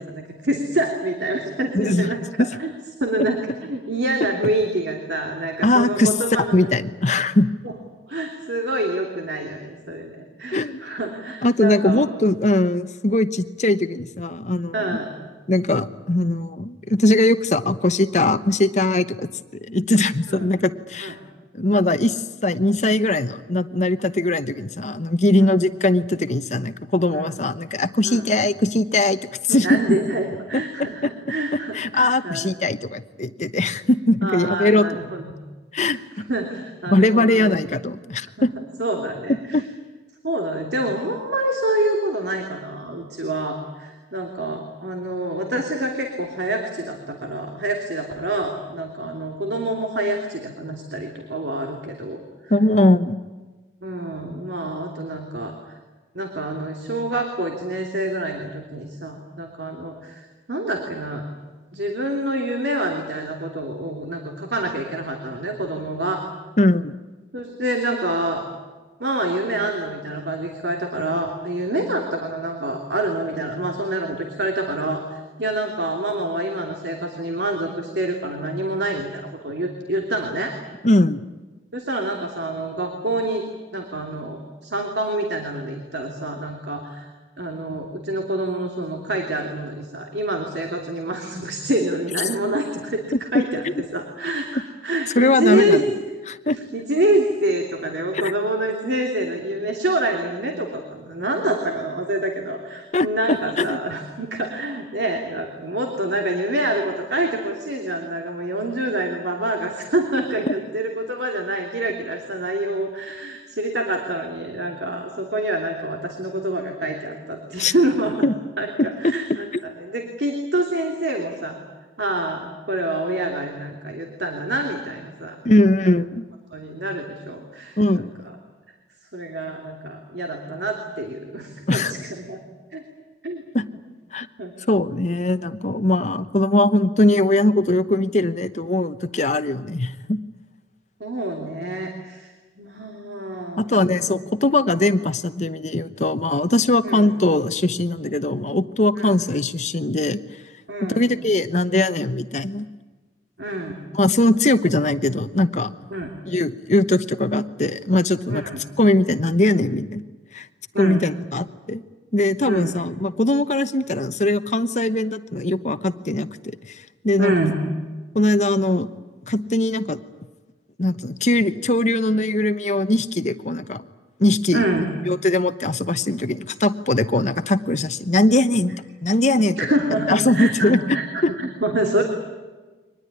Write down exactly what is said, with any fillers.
くっさみたいな感じじゃないですか。そのなんか嫌な雰囲気がさ、なんかああ、くっさみたいな。すごい良くないよね、それで。あとなんかもっと、うん、すごいちっちゃい時にさ、あの、うん、なんか、あの、私がよくさ、あ、腰痛い、腰痛いとかつって言ってたらさ、なんか、まだいっさい、にさいぐらいのな、なりたてぐらいの時にさ、あの義理の実家に行った時にさ、なんか子供がさ、なんか、あ、腰痛い、腰痛いとかつって。なんでだよ。あ、腰痛いとかって言ってて、なんかやめろと。バレバレやないかと思って。そうだね。そうだね。でも、あんまりそういうことないかな、うちは。なんか、あの、私が結構早口だったから、早口だから、なんかあの、子供も早口で話したりとかはあるけど、うん。うん、まあ、あとなんか、なんかあの、小学校いちねん生ぐらいの時にさ、なんかあの、なんだっけな、自分の夢はみたいなことをなんか書かなきゃいけなかったのね、子供が。うん。そしてなんか、ママ夢あんのみたいな感じで聞かれたから、夢だったかな、なんかあるのみたいな、まあそんなようなこと聞かれたから、いやなんかママは今の生活に満足しているから何もないみたいなことを言っ言ったのね。うん。そしたらなんかさ、あの学校になんかあの参観みたいなので行ったらさ、なんかあのうちの子供のその書いてあるのにさ、今の生活に満足しているのに何もないとか言って書いてあってさ、それはダメだね。いちねん生とかでも子供のいちねん生の夢、将来の夢とか何だったかな忘れたけど、なんかさ、なんかね、もっとなんか夢あること書いてほしいじゃん。なんかもうよんじゅう代のババアがさ、なんか言ってる言葉じゃないキラキラした内容を知りたかったのに、なんかそこにはなんか私の言葉が書いてあったっていうのはなんかあったね。で、きっと先生もさ、ああ、これは親がなんか言ったんだなみたいなさ、うんうん、ことになるでしょう。うん、なんかそれがなんか嫌だったなっていうそうね、なんかまあ子供は本当に親のことをよく見てるねと思う時はあるよね。そうね。まあ、あとはね、そう言葉が伝播したっていう意味で言うと、まあ私は関東出身なんだけど、まあ、夫は関西出身で。時々なんでやねんみたいな、うん、まあそんな強くじゃないけどなんか言う、うん、言う時とかがあって、まあちょっとなんかツッコミみたいな、なんでやねんみたいなツッコミみたいなのがあって、で多分さ、まあ、子供からしてみたらそれが関西弁だってのはよく分かってなくて、でなんか、うん、この間あの勝手になんかなんつうの恐竜のぬいぐるみをにひきでこうなんかにひき両手で持って遊ばしてる時に片っぽでこうなんかタックルさせて、なんでやねんとかなんでやねんとか遊んでてそれ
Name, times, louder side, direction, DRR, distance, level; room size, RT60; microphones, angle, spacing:
voice 1, 0.0-2.3 2.6-2.7 3.0-6.7 8.1-12.1 14.7-15.1 20.3-20.5 21.0-21.1 25.3-25.5 27.1-27.3 28.0-28.3 29.5-32.5 34.2-35.3 35.9-36.0 36.3-37.6 38.4-38.5 38.8-39.6 40.2-52.5 53.8-55.5 56.1-61.2 61.7-66.3 67.3-68.4 69.0-80.6 81.7-87.1 87.4-93.0 93.3-93.6 93.9-95.8 96.7-118.2 118.6-121.6 122.0-125.4 126.5-128.3 129.1-132.4 132.7-132.8 133.2-133.4 134.4-134.5 141.0-144.1 146.8-147.1 149.0-149.1 150.7-151.0 153.4-153.7 155.9-156.1 158.3-158.6 160.7-161.0 162.5-162.8 167.2-167.6 174.5-174.9 179.6-182.0, right 1 dB, 75° right, 3 dB, 2.9 m, -26 dB
voice 2, 1.7-2.1 2.4-2.5 5.6-6.1 6.5-7.5 10.5-10.8 11.4-15.0 15.5-19.3 19.6-21.2 21.5-29.2 29.5-29.8 30.5-30.6 31.0-31.1 31.5-34.8 35.7-36.2 36.9-38.5 39.5-39.6 52.5-53.2 66.6-67.0 80.8-81.2 93.6-93.7 95.2-95.8 96.3-96.6 98.1-98.3 102.9-103.1 103.6-103.8 110.5-110.6 117.6-117.7 118.2-118.3 118.8-119.1 125.4-126.2 127.8-128.1 131.7-131.9 133.5-133.6 134.1-134.3 134.7-140.2 143.6-150.2 150.8-152.7 153.9-155.7 156.3-158.4 158.8-160.0 160.3-160.5 160.8-161.8 162.1-166.3 166.7-167.3 168.1-168.9 169.3-170.0 170.8-173.8 174.2-174.6 175.1-178.7 179.0-179.6 180.1-181.0, left 2 dB, 40° left, 11 dB, 1.0 m, -20 dB
24.0 x 19.5 x 9.8 m, 1.3 s
head